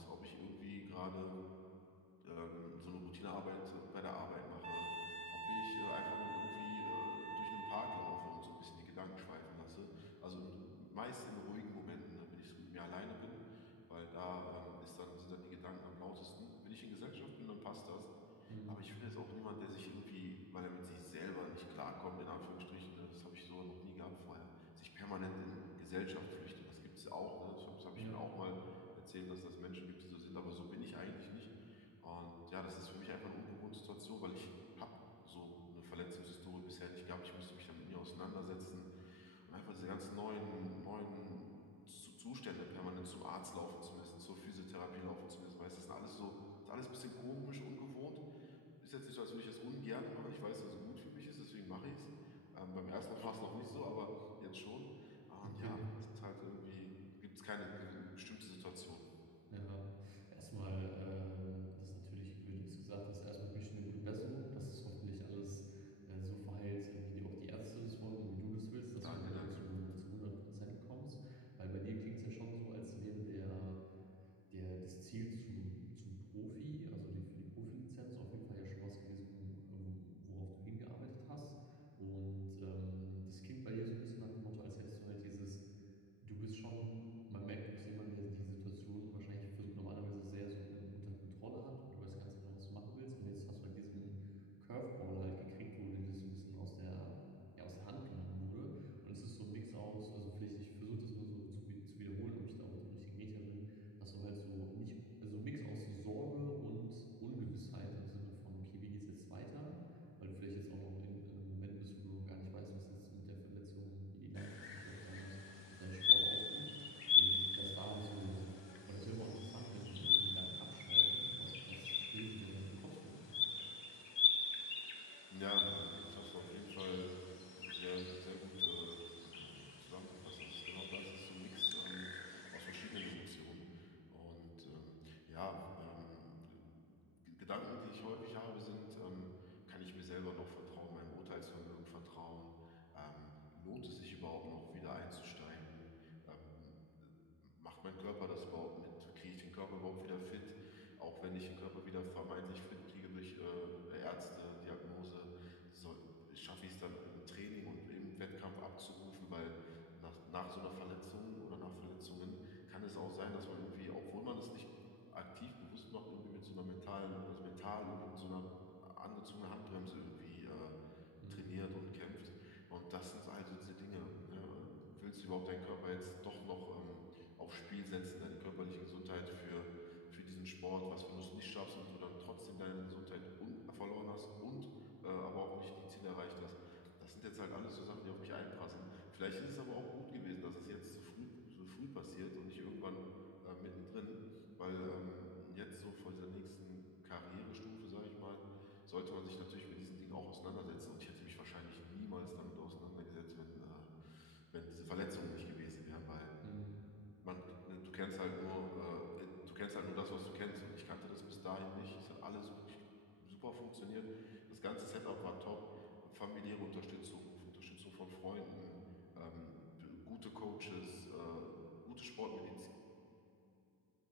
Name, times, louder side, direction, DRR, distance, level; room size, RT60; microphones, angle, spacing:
voice 1, 0.0-1.3 2.2-18.1 18.4-34.5 34.8-34.9 35.2-41.5 41.9-46.3 46.7-55.8 56.2-59.0 69.0-69.5 124.9-125.0 125.3-127.3 127.5-146.7 147.0-164.6 165.0-168.5 169.0-193.0 193.4-206.3 207.2-212.8 213.2-218.8 219.1-222.7, left 3 dB, 60° left, 3 dB, 1.8 m, -49 dB
Wind instrument woodwind instrument, 4.6-8.3, right 1 dB, 15° right, 0.8 m, -44 dB
voice 2, 18.5-18.8 28.0-28.2 55.4-55.8 59.5-73.8 74.5-85.6 86.2-87.0 87.3-97.2 97.6-105.0 105.2-118.5 118.9-123.3 171.2-171.5 206.4-206.8, right 2 dB, 55° right, -2 dB, 2.2 m, -48 dB
sound 1, 114.4-133.1, left 7 dB, 80° left, 1.3 m, -40 dB
20.0 x 7.6 x 7.0 m, 2.7 s
wide cardioid pair, 125°, 42 cm